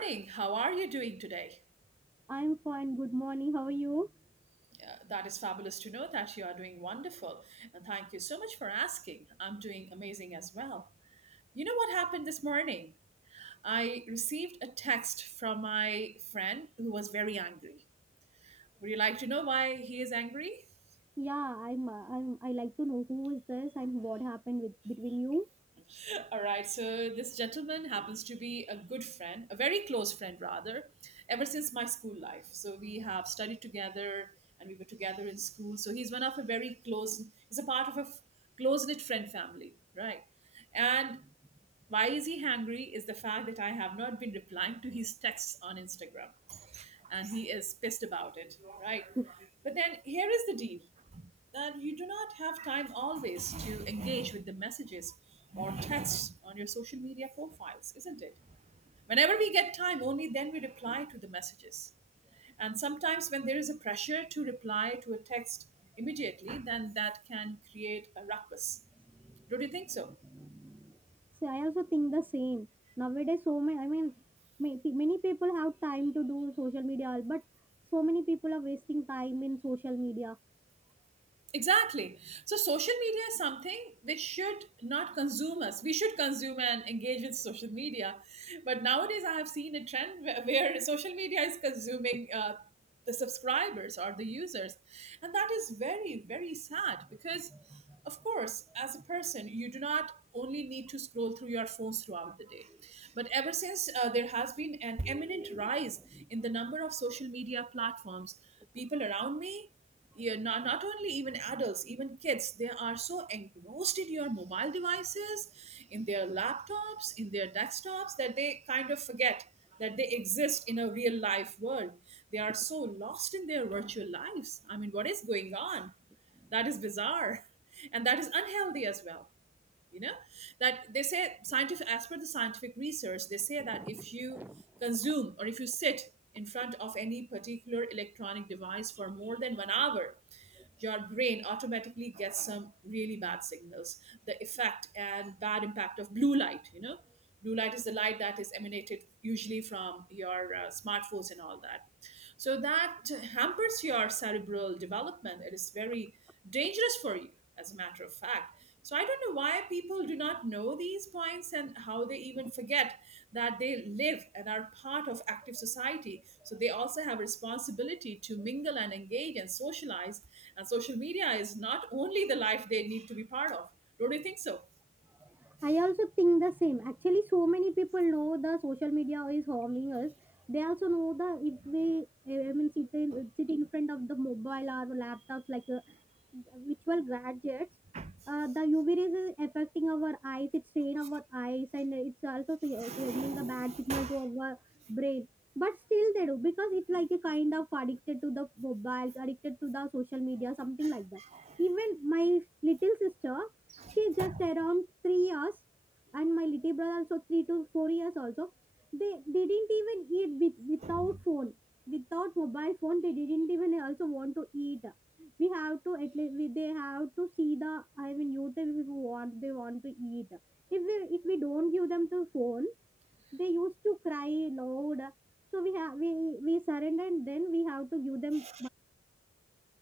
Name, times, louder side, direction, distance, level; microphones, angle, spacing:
voice 1, 0.0-1.6 4.8-10.9 11.2-12.9 13.3-17.8 18.4-20.6 25.9-34.3 34.6-38.2 38.6-40.2 40.5-41.2 41.9-49.4 49.6-50.9 51.1-55.1 55.5-58.3 59.1-61.9 62.4-65.6 66.0-68.8 69.5-70.1 81.5-92.7 93.1-97.5 98.0-108.4 108.7-109.7 110.2-125.9 126.5-127.5 127.7-129.3 129.9-134.5 134.8-140.5 140.8-147.0 147.4-156.1 156.4-157.3 157.6-158.6 158.8-173.7 174.0-174.7 183.1-183.2 187.9-188.1 192.7-194.2 200.8-200.9 201.3-201.6 203.7-204.4 210.8-211.2 228.3-228.7, right 5 dB, 35° right, 0.8 m, -35 dB
voice 2, 2.3-4.1 21.2-25.5 49.2-49.3 70.3-70.8 71.4-72.7 73.0-74.1 74.6-77.4 77.9-80.4 105.0-105.7 133.7-133.9 134.3-134.6 139.2-139.3 175.6-180.1 180.5-185.8 186.3-187.7 188.3-194.6 194.9-195.3 195.6-201.2 201.6-203.5 204.0-205.6 206.1-208.5 208.9-211.5 211.9-214.9 215.2-220.3 220.7-222.7 223.3-225.1 225.5-228.7, right 1 dB, 10° right, 0.3 m, -33 dB
head